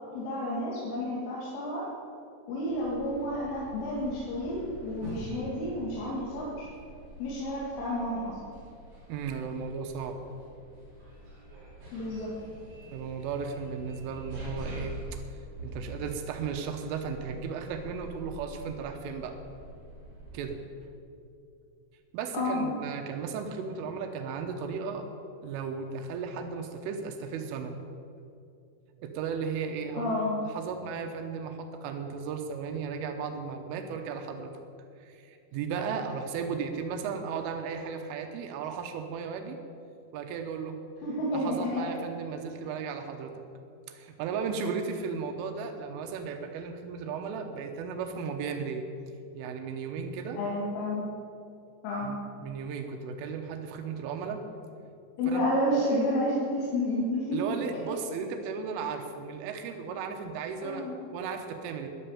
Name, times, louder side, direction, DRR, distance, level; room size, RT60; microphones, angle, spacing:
voice 1, 0.1-1.9 2.5-6.7 7.2-8.4 11.9-12.3 22.3-22.6 30.0-30.4 41.0-41.8 50.3-51.1 51.8-52.1 55.2-57.6 60.6-61.1, left 1 dB, 80° left, -6 dB, 4.6 m, -30 dB
sound 1, 2.6-20.4, right 1 dB, 40° right, 5.3 m, -45 dB
voice 2, 9.1-10.2 12.9-15.2 15.6-19.4 20.3-20.6 22.1-25.1 25.4-27.8 29.0-34.5 35.0-39.6 40.1-40.8 41.3-43.3 43.9-48.8 49.4-50.4 52.0-54.4 55.3-55.5 57.3-61.9, right 6 dB, 90° right, 6 dB, 3.7 m, -35 dB
13.5 x 11.0 x 7.1 m, 2.5 s
omnidirectional pair, 5.6 m